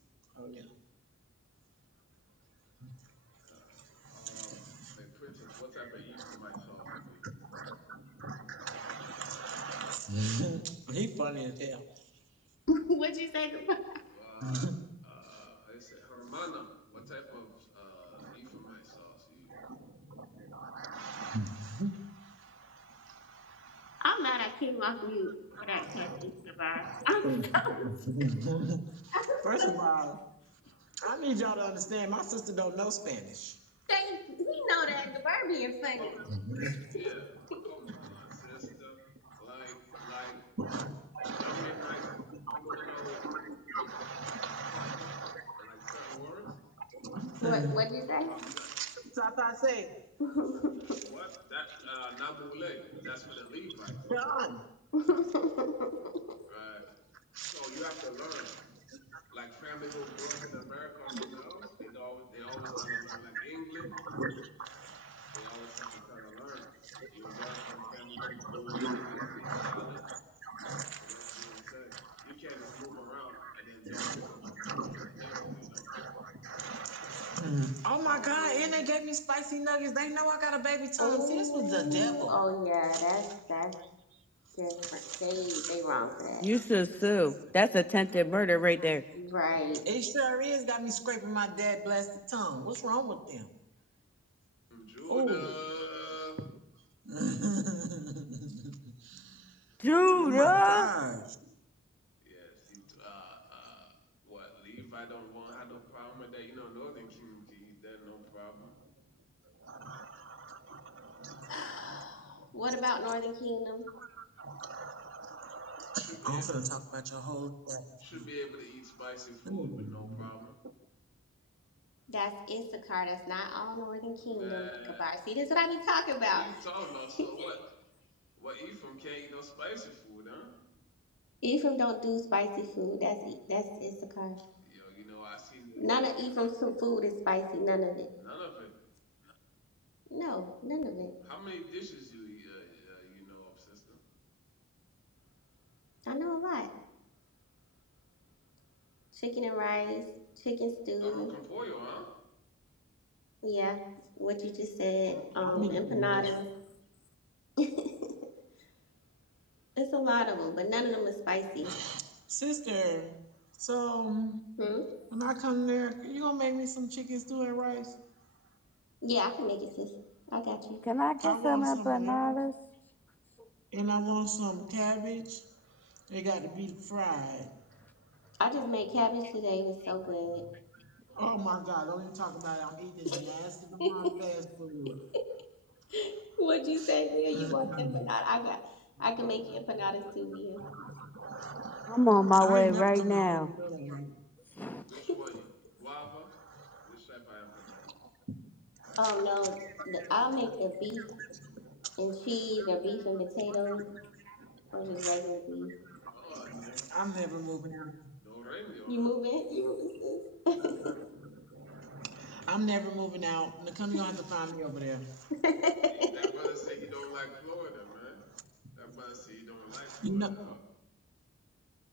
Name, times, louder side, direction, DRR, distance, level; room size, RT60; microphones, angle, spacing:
voice 1, 0.3-0.7 2.8-2.9 4.0-5.1 5.5-5.6 6.2-11.8 14.4-14.8 18.1-18.4 18.9-19.0 19.5-24.0 25.5-29.1 29.4-30.2 31.0-33.6 36.3-37.0 37.9-38.8 39.4-40.3 40.6-42.2 42.5-46.5 46.9-47.8 48.6-49.9 54.0-54.6 57.3-57.6 58.9-59.2 59.9-60.5 61.1-61.3 61.8-61.9 62.6-63.4 63.8-66.3 66.5-72.9 73.4-73.5 73.9-82.3 82.9-83.0 84.8-85.8 86.5-86.6 89.3-89.4 89.9-93.5 95.1-95.4 97.1-99.5 100.1-101.2 109.6-112.1 113.1-113.2 113.9-117.8 118.1-118.2 119.5-120.3 155.4-156.3 161.6-163.2 163.6-164.7 165.1-168.0 171.2-172.4 173.7-175.4 176.1-177.5 181.1-185.0 187.3-188.0 190.0-190.1 190.6-194.2 196.5-197.0 197.5-198.1 198.8-200.1 201.0-202.0 202.6-202.7 203.3-203.8 204.3-205.2 205.8-208.0 211.4-215.3 219.1-219.2 219.6-220.5, right 3 dB, 75° right, 7 dB, 2.3 m, -36 dB
voice 2, 4.1-7.3 14.1-14.7 15.0-19.6 35.8-36.3 36.9-37.3 37.6-39.0 39.4-40.4 41.3-42.0 42.5-43.2 44.7-45.1 45.5-46.5 48.1-48.7 50.2-50.4 50.8-54.0 56.5-56.8 57.5-58.5 59.3-63.9 65.3-66.7 67.1-68.8 69.1-70.0 71.0-72.0 72.2-75.9 94.7-96.4 102.2-103.9 104.2-108.7 115.9-116.5 118.0-120.6 124.2-125.0 126.3-127.6 128.4-130.5 134.4-135.8 138.2-138.7 141.2-144.0 151.0-152.1 155.0-155.8 194.8-195.4 195.7-196.3 196.8-197.9 206.1-206.9 208.2-209.2 215.9-218.2 218.8-220.6, left 1 dB, 65° left, 6 dB, 5.3 m, -46 dB
voice 3, 12.7-13.8 24.0-25.3 25.6-26.3 26.6-27.2 27.5-27.6 29.1-29.7 33.9-36.1 36.6-36.7 47.4-48.3 50.2-51.0 54.9-56.1 78.0-78.7 81.0-83.2 83.5-83.7 84.6-86.5 89.2-89.8 111.5-113.9 122.1-124.7 125.0-126.4 131.4-134.4 135.8-138.1 140.1-141.1 146.1-146.7 149.2-150.0 150.4-151.3 153.4-153.8 154.2-156.4 157.6-157.7 159.8-161.7 164.6-164.9 169.0-169.9 170.3-170.8 178.4-180.4 183.0-183.4 183.8-184.1 185.9-186.1 186.4-188.6 189.0-190.6 194.9-195.0 199.0-199.5 199.8-201.0 202.0-203.9 204.7-205.7 208.9-210.2 210.5-210.9 213.9-214.0 215.4-216.1, left 2 dB, 85° left, 6 dB, 3.1 m, -32 dB
voice 4, 86.4-89.0 99.8-100.9 170.9-172.5 191.9-193.5 194.6-194.8, left 1 dB, 10° left, 11 dB, 1.0 m, -26 dB
28.0 x 19.0 x 7.2 m, 0.77 s
head